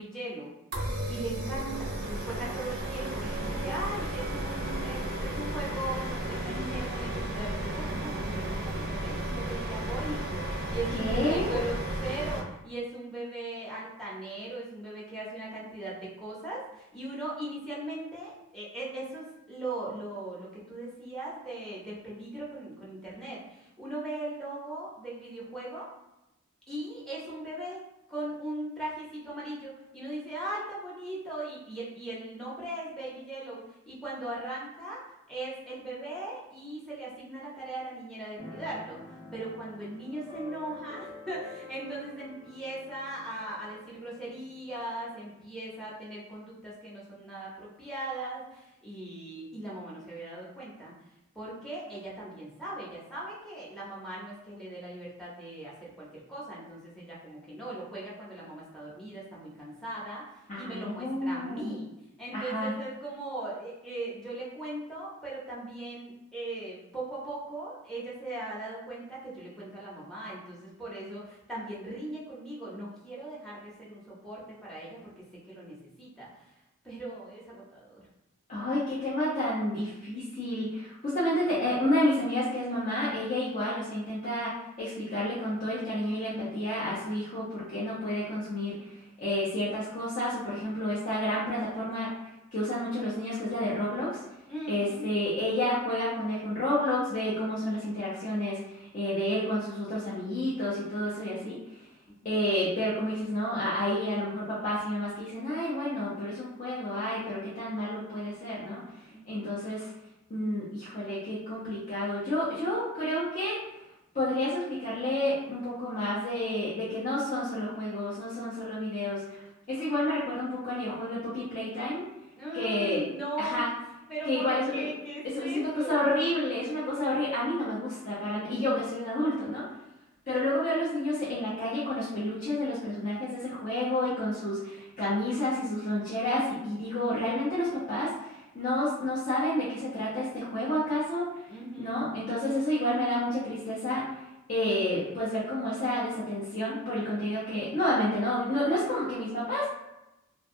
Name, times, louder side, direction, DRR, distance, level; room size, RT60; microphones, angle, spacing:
voice 1, 0.0-25.9 26.7-27.8 28.1-35.0 35.3-39.0 39.3-50.9 51.3-61.9 62.2-76.5 76.8-78.0 94.5-95.1 102.1-102.4 109.1-109.5 122.3-123.7 124.1-126.0 141.5-142.0, right 1 dB, 5° left, -7 dB, 0.7 m, -39 dB
sound 1, 0.7-12.4, right 1 dB, 45° right, 0.4 m, -33 dB
voice 2, 10.9-11.6 60.5-61.7 62.3-62.7 78.5-84.5 84.8-92.1 92.5-94.2 94.7-101.8 102.2-109.9 110.3-113.6 114.1-122.0 122.5-123.0 123.4-123.7 124.2-124.9 125.3-129.6 130.3-141.3 141.8-144.0 144.5-149.7, left 1 dB, 40° left, -9 dB, 0.6 m, -30 dB
Keyboard (musical), 38.4-45.9, left 1 dB, 80° left, 1.1 m, -48 dB
2.5 x 2.2 x 2.6 m, 0.92 s
head